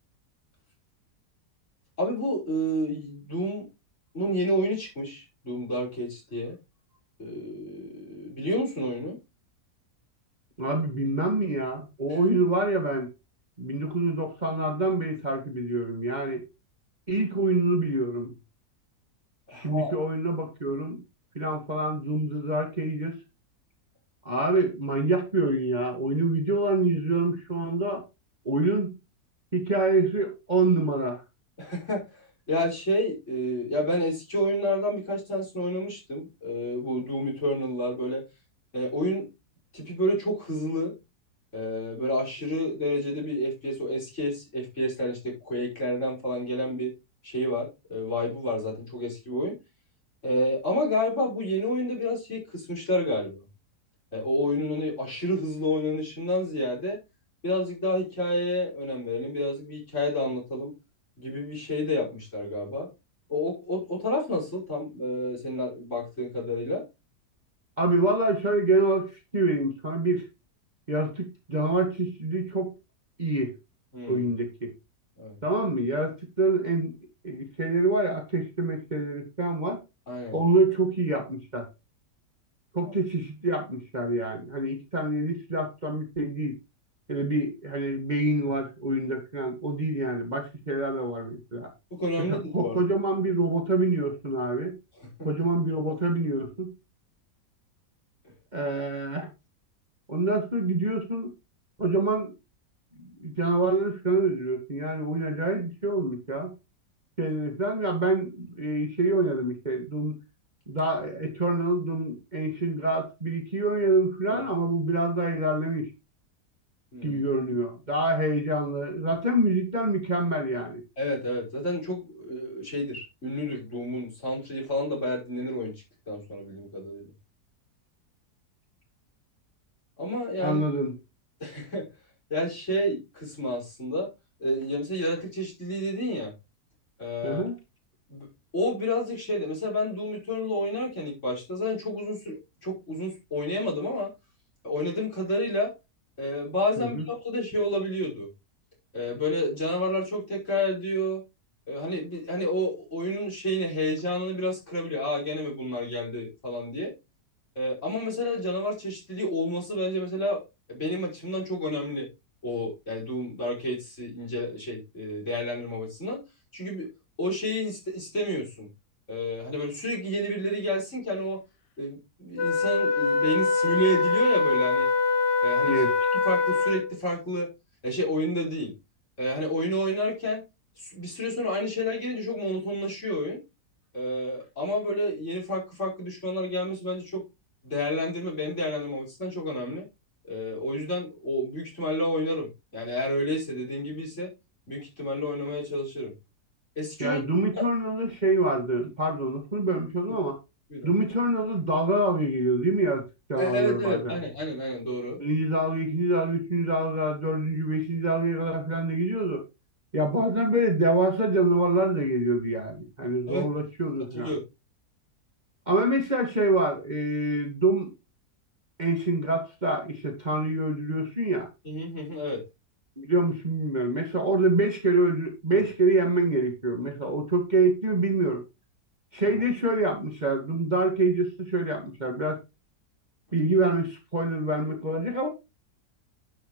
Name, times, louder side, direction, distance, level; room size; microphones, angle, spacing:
voice 1, 2.0-3.7 4.1-6.6 7.2-9.2 12.1-12.2 19.5-19.9 31.6-38.2 38.7-39.3 39.7-40.9 41.5-46.9 47.2-49.6 50.2-53.4 54.1-57.0 57.4-60.7 61.2-62.9 63.3-66.8 73.9-74.2 75.2-75.4 80.1-80.3 82.8-82.9 91.9-92.8 95.0-95.1 114.3-114.4 116.9-117.2 121.0-127.1 130.0-130.6 131.4-131.9 132.3-134.1 134.4-136.3 137.0-137.4 138.1-138.3 138.5-144.1 144.6-145.7 146.2-148.3 148.9-151.2 151.7-156.9 157.6-162.1 162.4-166.2 166.5-166.9 167.2-168.7 169.1-171.4 171.8-174.9 175.4-175.8 176.1-177.5 177.8-178.7 179.2-180.4 180.8-183.4 183.9-187.3 187.6-189.9 190.3-194.3 194.7-196.1 196.8-197.2 197.6-197.7 200.7-200.9 203.4-205.2 213.3-213.5 214.1-214.4 221.6-222.4 225.5-225.6, left 1 dB, 45° left, 6.1 m, -30 dB
voice 2, 10.6-13.1 13.6-16.5 17.1-18.3 19.5-21.0 21.3-23.2 24.2-28.0 28.4-28.9 29.5-31.2 67.8-70.3 70.9-72.7 73.2-73.5 74.1-74.7 75.4-76.9 77.2-79.8 80.3-81.7 82.7-86.6 87.1-91.7 92.3-94.7 95.2-96.7 98.5-99.3 100.1-101.3 101.8-102.3 103.0-106.5 107.2-110.2 110.7-115.9 117.0-120.8 130.4-130.9 137.2-137.5 146.8-147.0 175.7-176.0 197.0-200.4 200.8-204.2 205.2-209.4 209.9-214.3 215.7-217.9 218.8-221.5 223.0-228.4 229.1-232.4 233.3-235.3, right 2 dB, 25° right, 2.3 m, -26 dB
Wind instrument woodwind instrument, 172.4-177.0, left 4 dB, 85° left, 2.0 m, -24 dB
11.0 x 9.0 x 3.2 m
omnidirectional pair, 1.8 m